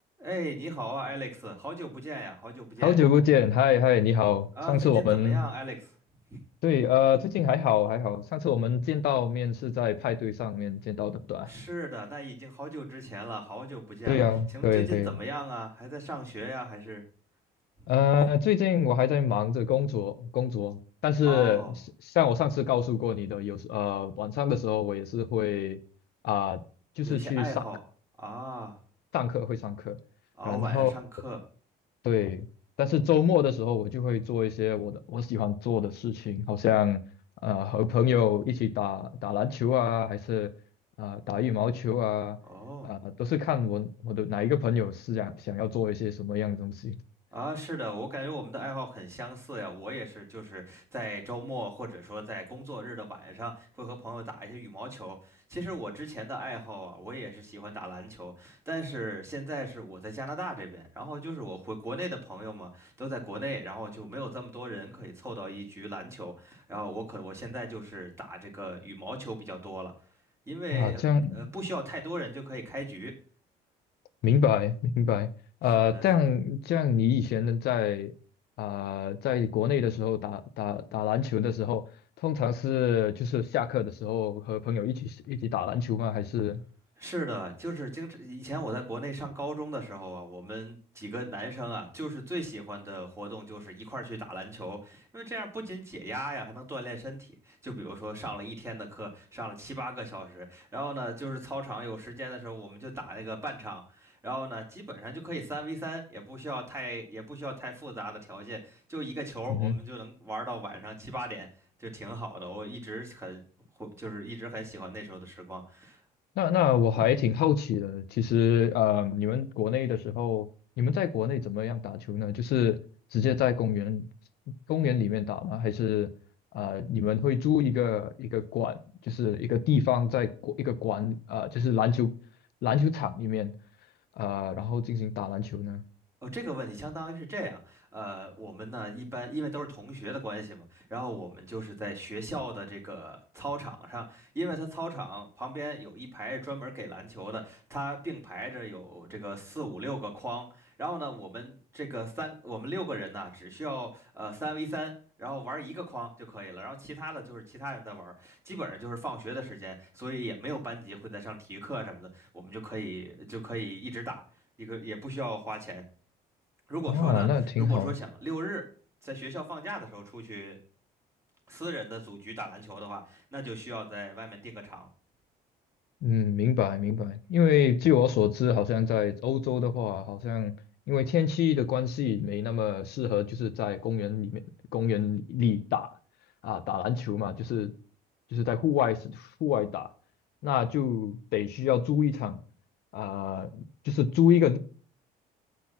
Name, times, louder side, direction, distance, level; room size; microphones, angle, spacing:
voice 1, 0.2-3.0 4.6-5.9 6.3-6.4 11.5-17.0 17.8-17.9 21.2-21.7 27.0-27.8 28.2-28.8 30.4-31.4 42.5-42.9 47.3-69.9 70.5-71.0 71.3-73.1 75.6-76.0 87.0-111.5 111.8-113.4 113.8-116.0 136.2-154.9 155.2-164.2 164.6-165.8 166.7-168.6 169.0-170.6 171.5-174.9, right 1 dB, 15° right, 3.2 m, -38 dB
voice 2, 2.8-5.5 6.6-11.5 14.1-15.2 17.9-21.6 22.1-25.8 26.2-26.6 27.0-27.5 29.1-30.0 30.4-30.9 32.0-32.4 32.8-37.0 37.4-40.5 41.0-42.4 42.8-47.0 70.7-71.4 74.2-75.3 75.6-78.1 78.6-81.8 82.2-86.6 109.5-109.7 116.4-120.5 120.8-122.8 123.1-124.0 124.7-126.1 126.5-128.8 129.1-132.1 132.6-133.5 134.2-135.8 166.9-167.9 176.0-180.5 180.9-184.4 184.7-185.9 186.4-187.7 188.3-189.9 190.4-192.4 192.9-194.6, left 9 dB, 70° left, 0.8 m, -26 dB
8.1 x 6.2 x 5.7 m
cardioid pair, 110°, 17 cm